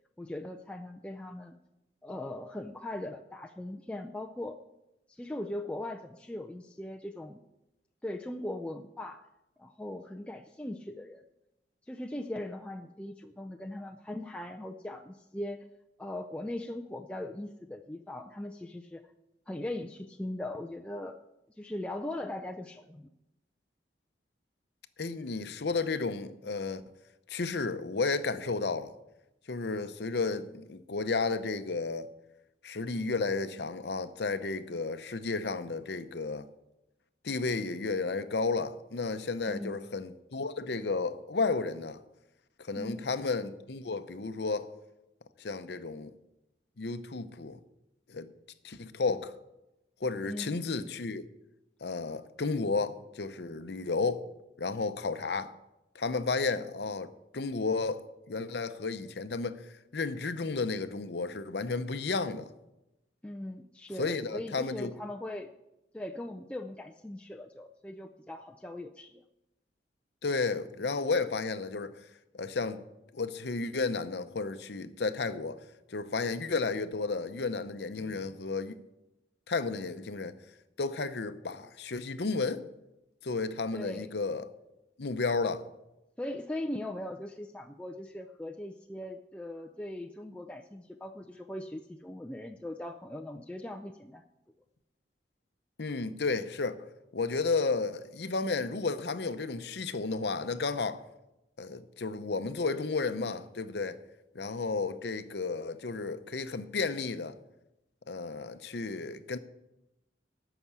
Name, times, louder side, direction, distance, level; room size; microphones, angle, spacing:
voice 1, 0.2-1.6 2.0-4.6 5.1-7.4 8.0-9.3 9.6-11.2 11.9-15.7 16.0-19.0 19.5-21.2 21.6-23.1 39.5-39.8 42.7-43.1 50.2-50.6 63.2-65.5 65.9-69.2 83.7-84.1 86.2-94.2, left 1 dB, 5° left, 0.4 m, -40 dB
voice 2, 25.0-26.8 27.3-28.9 29.5-32.1 32.6-36.5 37.2-42.0 42.6-44.7 45.4-46.1 46.8-47.6 48.1-48.3 48.6-49.3 50.0-51.2 51.8-54.3 54.6-55.5 55.9-62.5 64.0-65.0 70.2-72.0 72.3-72.9 73.1-75.6 75.9-78.8 79.5-80.4 80.8-82.7 83.2-84.5 85.0-85.7 95.8-101.0 101.6-104.0 104.3-107.4 108.1-109.4, left 4 dB, 65° left, 0.7 m, -32 dB
13.0 x 5.9 x 8.2 m
head